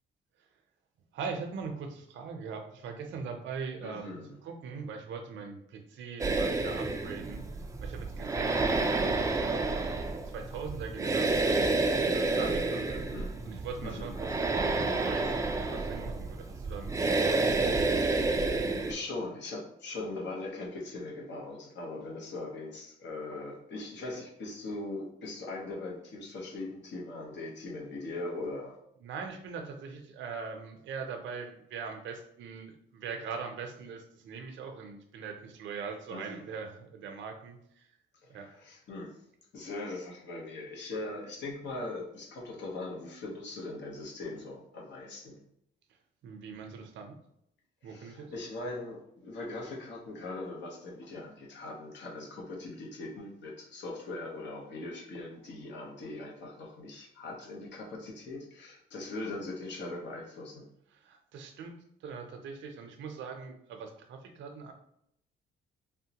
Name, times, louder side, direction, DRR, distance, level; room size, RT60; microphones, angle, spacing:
voice 1, 1.1-4.2 4.4-7.4 7.8-10.0 10.3-11.8 12.1-17.8 29.0-37.9 38.3-38.5 46.2-47.2 47.8-48.3 60.9-64.7, right 5 dB, 70° right, 4 dB, 0.5 m, -41 dB
voice 2, 3.8-4.4 12.3-12.7 13.1-13.3 13.8-14.3 18.9-28.8 36.1-36.4 38.4-39.1 39.5-45.4 47.8-60.6, left 2 dB, 65° left, -1 dB, 0.9 m, -40 dB
sound 1, 6.2-18.9, right 3 dB, 15° right, 0.3 m, -29 dB
3.5 x 2.1 x 2.8 m, 0.75 s
cardioid pair, 90°, 20 cm